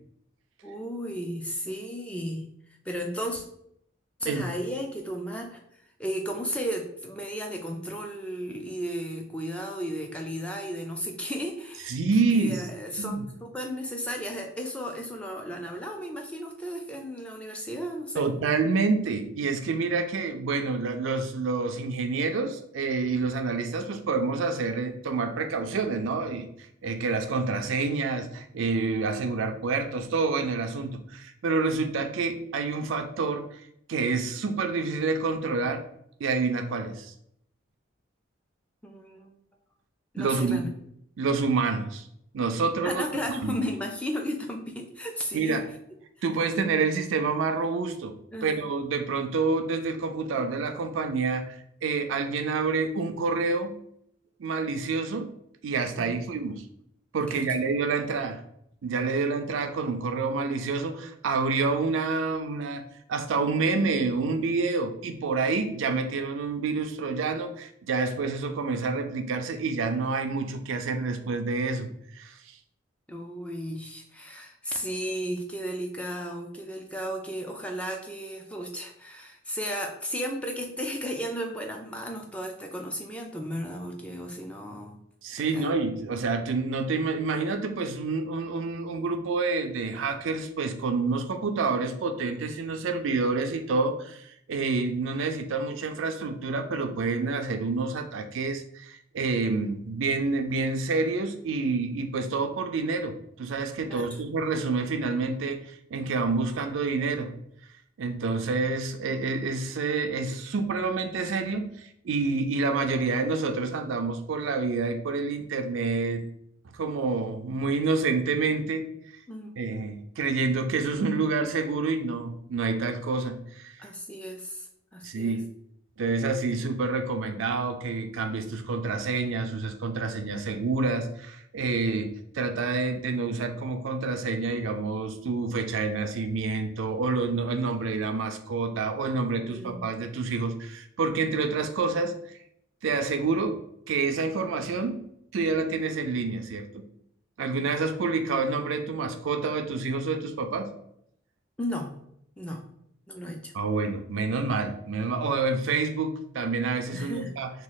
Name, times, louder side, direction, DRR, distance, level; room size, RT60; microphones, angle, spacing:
voice 1, 0.6-2.5 2.9-3.4 4.2-5.6 6.0-12.0 12.3-18.2 38.8-39.3 40.1-40.7 42.8-45.6 48.3-48.6 55.9-56.1 57.3-57.4 73.1-85.0 85.4-85.8 103.9-104.1 119.3-119.5 123.8-125.4 139.5-139.8 151.6-152.1 152.4-152.6 153.1-153.5 156.9-157.4, equal, 5° left, 2 dB, 0.3 m, -34 dB
voice 2, 11.9-12.6 13.0-13.2 18.2-26.5 26.8-33.4 33.9-35.8 36.2-37.1 40.2-40.7 41.2-42.0 42.3-43.6 45.3-45.7 46.2-48.2 48.4-53.8 54.4-55.3 55.6-56.6 57.1-58.4 58.8-62.8 63.1-71.9 72.2-72.4 85.2-107.3 108.0-111.7 112.0-116.2 116.7-118.8 119.6-123.7 125.0-125.5 126.0-142.1 142.8-143.6 143.9-145.0 145.3-146.8 147.4-150.7 153.5-157.5, right 4 dB, 80° right, 7 dB, 0.4 m, -28 dB
3.0 x 2.4 x 3.9 m, 0.72 s
head